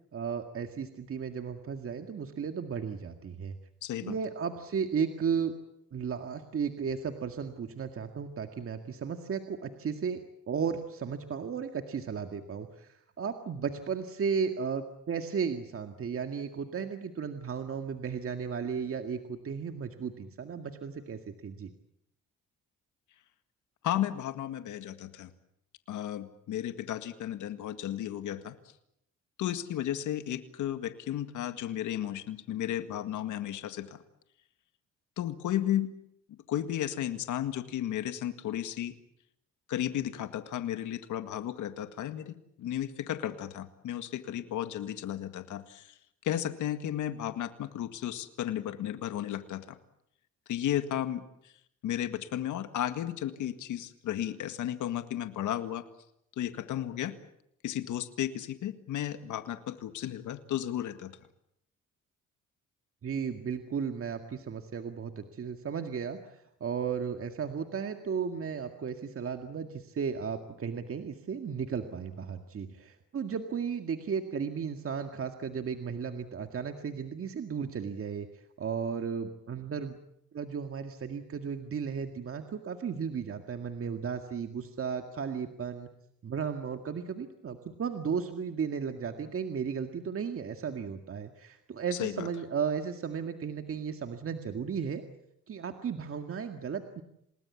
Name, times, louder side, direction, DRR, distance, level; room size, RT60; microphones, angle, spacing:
voice 1, 0.1-3.5 4.0-5.5 5.9-10.2 10.5-21.7 63.0-80.0 80.3-85.9 86.2-95.0 95.5-97.0, right 6 dB, 45° right, 6 dB, 2.0 m, -35 dB
voice 2, 3.8-4.2 23.8-25.3 25.9-28.6 29.4-34.0 35.2-35.9 36.5-38.9 39.7-45.9 46.2-49.8 50.5-51.5 51.8-55.9 56.4-57.2 57.6-61.1 91.9-92.3, left 11 dB, 80° left, 9 dB, 1.9 m, -34 dB
28.0 x 20.0 x 8.5 m, 0.78 s
cardioid pair, 90°, 30 cm